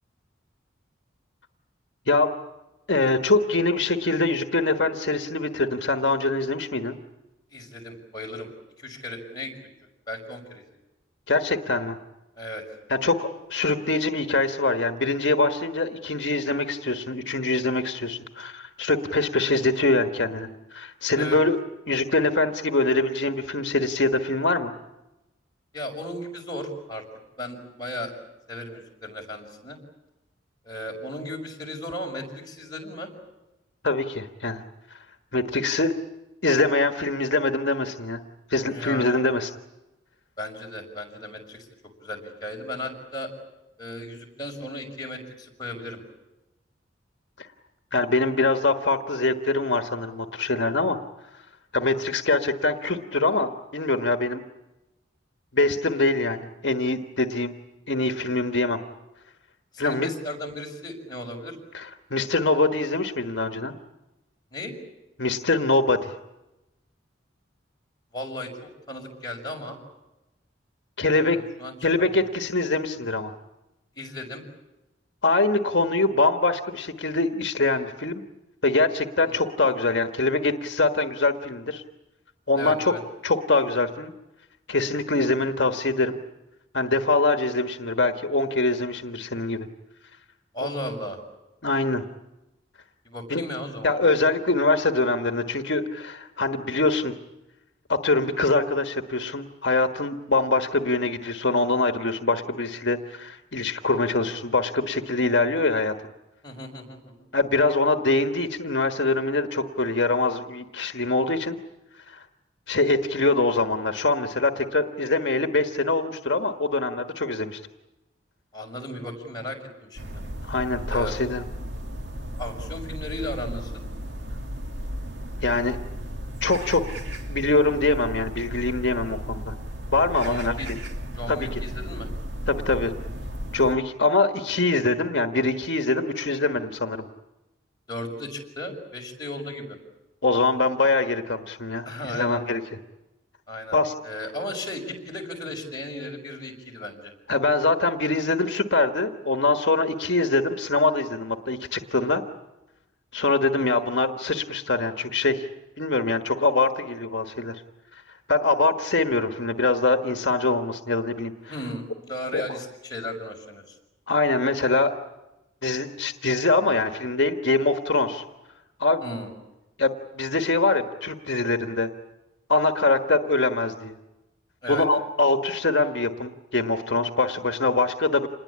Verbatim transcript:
Ya e, çok yeni bir şekilde Yüzüklerin Efendisi serisini bitirdim. Sen daha önceden izlemiş miydin? İzledim. Bayılırım. iki üç kere. Ne iki üçü? Belki on kere izledim. Gerçekten mi? Evet. Yani çok sürükleyici bir hikayesi var. Yani birinciye başlayınca ikinciyi izlemek istiyorsun, üçüncüyü izlemek istiyorsun. Sürekli peş peşe izletiyor yani kendini. Senin Evet. böyle Yüzüklerin Efendisi gibi önerebileceğin bir film serisi ya da film var mı? Ya onun gibi zor artık. Ben bayağı severim Yüzüklerin Efendisi'ni. Ee, onun gibi bir seri zor ama Matrix izledin mi? Tabii ki yani. Matrix'i izlemeyen film izlemedim demesin ya. Biz- Film Ya izledim demesin. bence de. Bence de Matrix de çok güzel bir hikayeydi. Ben hatta e, Yüzükten sonra ikiye Matrix'i koyabilirim. Yani benim biraz daha farklı zevklerim var sanırım o tür şeylerde ama ya Matrix gerçekten külttür ama bilmiyorum ya benim bestim değil yani. En iyi dediğim, en iyi filmim diyemem. Bilmiyorum, Senin Mi- bestlerden birisi ne olabilir? mister Nobody izlemiş miydin daha önceden? Neyi? mister Nobody. Vallahi çok tanıdık geldi ama Kelebek, şu an kelebek çıkmadı. etkisini izlemişsindir ama. İzledim. Aynı konuyu bambaşka bir şekilde işleyen bir film ve gerçekten çok daha güzel. Yani Kelebek Etkisi zaten güzel bir filmdir. Ondan Evet, evet. çok çok daha güzel film. Kesinlikle izlemeni tavsiye ederim. Ben defalarca izlemişimdir. Belki on kere izlemişimdir senin gibi. Allah Allah. Aynen. Bir bakayım ya o Bin- Ya zaman. özellikle üniversite dönemlerinde çünkü hani biliyorsun atıyorum bir kız arkadaş yapıyorsun. Hayatın bambaşka bir yöne gidiyor. Sonra ondan ayrılıyorsun. Başka birisiyle ilişki kurmaya çalışıyorsun. Başka bir şekilde ilerliyor ya hayatın. Ya biraz ona değindiği için üniversite döneminde de çok böyle yaramaz bir kişiliğim olduğu için şey etkiliyordu o zamanlar. Şu an mesela tekrar izlemeyeli beş sene olmuştur ama o dönemlerde çok izlemiştim. Anladım, bir bakayım, merak ettim şimdi. Aynen Ee, tavsiye ederim. Aksiyon filmleriyle aran nasıl? Yani çok çok biliyorum diyemem yani bilgiliyim diyemem o konuda. Var mı ama John merak Wick, ettiğin? John Tabii Wick ki. izledin mi? Tabii tabii. John Wick ama ikiyi izledim. Yani bir ikiyi izledim. üçü izlemedim sanırım. Dördü de çıktı, beşi de yolda gibi. O zaman ben bayağı geri kalmışım ya. İzlemem Aynen, gerekiyor. aynen. Pas. Ee, ama şey, gitgide kötüleşti. En iyileri bir ve ikiydi bence. Ha, ben zaten biri izledim süperdi. Ondan sonra ikiyi izledim. Sinemada izledim hatta iki çıktığında. Sonra dedim ya bunlar sıçmışlar yani. Çünkü şey bilmiyorum yani çok abartı geliyor bazı şeyler. Ben abartı sevmiyorum filmde. Biraz daha insancıl olmasın ya da ne bileyim. Hmm, daha O, realistik şeylerden hoşlanıyorsun. aynen mesela dizi, dizi ama yani film değil Game of Thrones. Abi Hmm, ya bizde şey var ya Türk dizilerinde ana karakter ölemez diye. Bunu evet. alt üst eden bir yapım Game of Thrones başlı başına başka da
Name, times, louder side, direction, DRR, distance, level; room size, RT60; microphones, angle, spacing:
voice 1, 2.9-7.0 11.3-12.0 12.9-21.6 21.9-24.7 33.8-34.6 35.3-35.9 36.4-38.2 38.5-39.5 47.4-47.5 47.9-51.0 51.7-54.4 55.5-57.5 57.9-58.8 59.8-60.1 61.7-63.7 65.2-66.1 71.0-71.4 71.8-73.3 75.2-78.2 78.6-81.8 82.5-82.9 83.2-84.1 84.7-86.2 86.7-89.7 91.6-92.0 93.3-93.4 93.8-97.1 97.9-105.9 107.3-111.6 112.1-112.2 112.7-117.6 120.4-121.4 125.4-125.8 126.4-126.8 127.3-129.5 129.9-130.8 131.3-131.6 132.5-132.9 133.5-137.0 140.2-142.6 143.7-143.9 147.3-152.2 153.1-155.5 155.8-157.6 157.9-158.0 158.3-161.5 162.3-162.4 164.1-164.9 165.6-168.2 168.8-169.0 169.8-171.9 172.5-173.9 174.7-178.3, left 3 dB, 70° left, 6 dB, 1.5 m, -23 dB
voice 2, 7.5-8.5 8.8-9.5 10.1-10.6 12.4-12.6 21.2-21.4 25.7-27.0 27.4-28.1 28.5-29.8 30.6-33.1 38.6-39.2 40.4-41.7 42.0-43.3 43.8-46.0 59.7-61.6 64.5-64.7 68.1-69.8 71.1-72.2 74.0-74.4 79.3-79.4 82.6-83.0 90.5-91.2 93.0-94.1 106.4-107.1 118.5-120.2 120.9-121.1 122.4-123.8 130.2-130.7 131.1-132.1 132.6-132.8 137.9-139.8 141.8-142.4 143.5-143.8 144.0-147.1 153.7-153.8 161.5-163.8 169.0-169.3 174.6-174.8, left 1 dB, 25° left, 0 dB, 6.1 m, -35 dB
sound 1, 120.0-133.8, equal, 70° right, 2.4 m, -34 dB
28.0 x 21.0 x 8.7 m, 0.97 s
head